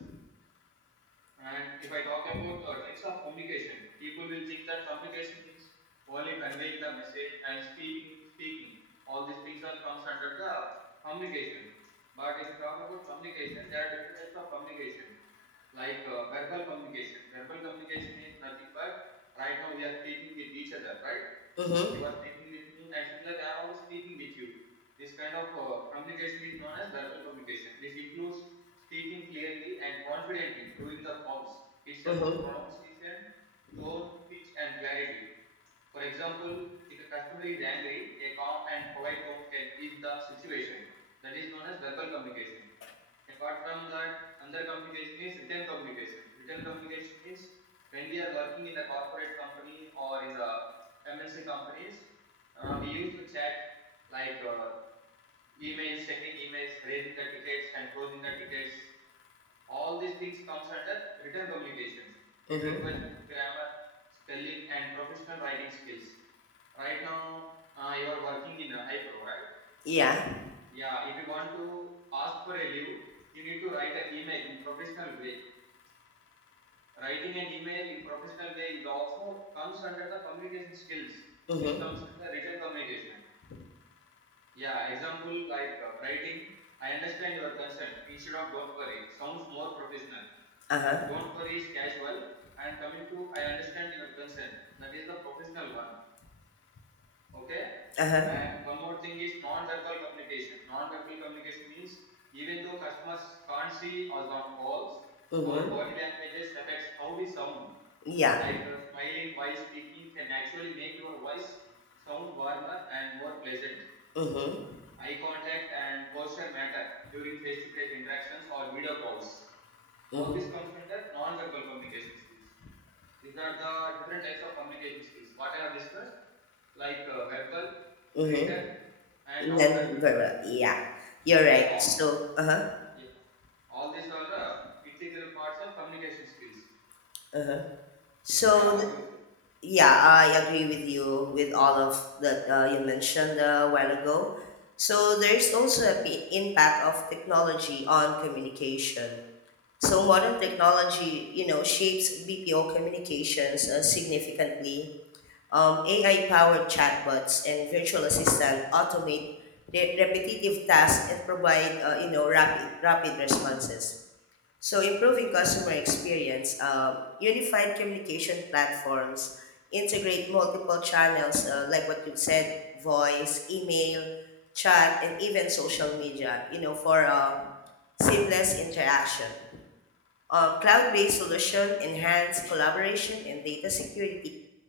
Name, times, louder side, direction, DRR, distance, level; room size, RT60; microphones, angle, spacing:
voice 1, 1.4-5.7 6.1-8.7 9.1-10.6 11.0-11.6 12.1-15.1 15.7-18.9 19.3-21.2 21.9-24.5 25.0-28.4 28.9-31.6 31.9-33.2 33.8-35.2 35.9-36.7 37.0-40.8 41.2-42.6 43.3-44.1 44.4-47.5 47.9-50.6 51.0-52.0 52.5-53.5 54.1-54.7 55.6-58.8 59.7-62.1 62.5-63.7 64.3-66.1 66.7-67.4 67.7-69.4 70.7-73.0 73.3-75.3 76.9-81.2 81.6-83.2 84.5-86.5 86.8-90.2 91.1-92.2 92.6-94.5 94.8-95.9 97.3-97.7 98.2-102.0 102.3-105.0 105.4-107.7 108.4-111.5 112.1-113.8 115.0-116.8 117.1-119.4 120.1-122.0 122.3-122.4 123.2-126.1 126.7-127.7 128.2-128.7 129.3-130.0 131.5-132.0 133.0-133.1 133.7-134.5 134.8-136.6 138.5-139.0, right 1 dB, 65° right, -5 dB, 0.8 m, -39 dB
voice 2, 21.6-22.0 32.1-32.4 33.7-33.8 52.6-52.8 62.5-62.9 69.9-70.4 81.5-81.8 90.7-91.0 98.0-98.3 105.3-105.7 108.1-108.6 114.2-114.6 120.1-120.4 128.1-128.5 129.4-132.6 137.3-137.6 138.3-138.8 139.6-144.3 144.8-147.0 147.3-149.2 149.8-154.9 155.5-159.2 159.7-163.9 164.6-172.5 172.8-174.1 174.6-177.4 178.0-179.3 180.3-184.3, left 5 dB, 85° left, 6 dB, 0.3 m, -25 dB
3.2 x 2.1 x 2.8 m, 0.97 s
head